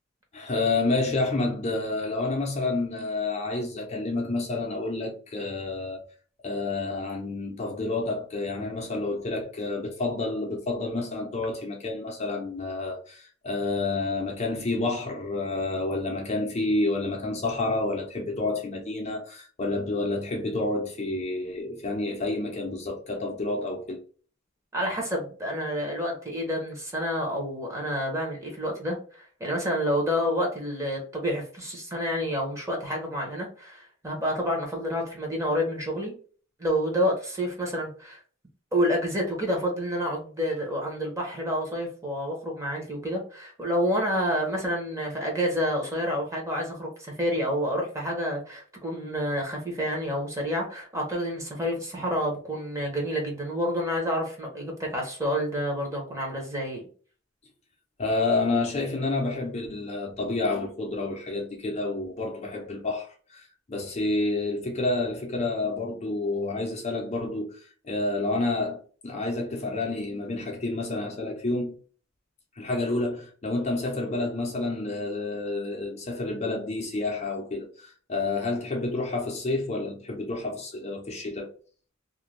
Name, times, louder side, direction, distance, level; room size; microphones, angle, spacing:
voice 1, 0.3-6.1 6.4-24.0 58.0-71.8 72.6-81.5, left 2 dB, 35° left, 0.5 m, -29 dB
voice 2, 24.7-36.1 36.6-38.2 38.7-56.9, equal, 15° right, 0.8 m, -29 dB
2.5 x 2.2 x 3.1 m
head